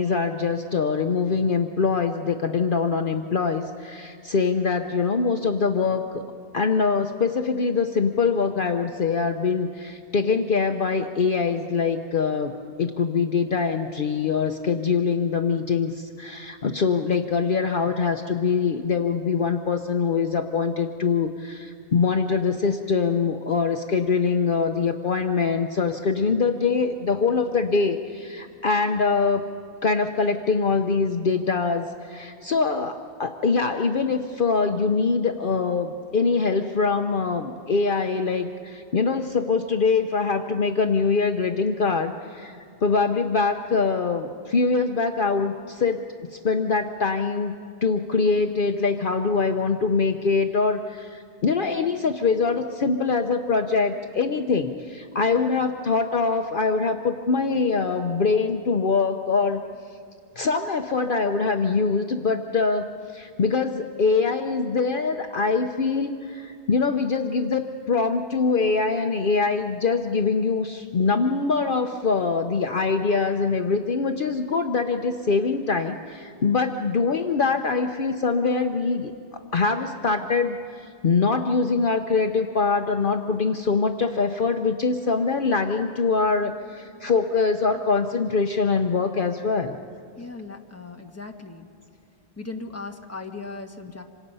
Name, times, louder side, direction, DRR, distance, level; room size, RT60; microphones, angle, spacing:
voice 1, 0.0-6.3 6.5-29.4 29.8-46.0 46.3-47.5 47.8-59.6 60.4-89.8, left 4 dB, 55° left, 5 dB, 0.9 m, -23 dB
voice 2, 90.2-91.7 92.4-94.0, left 3 dB, 15° left, 3 dB, 1.3 m, -37 dB
27.0 x 25.5 x 5.5 m, 2.4 s
omnidirectional pair, 1.1 m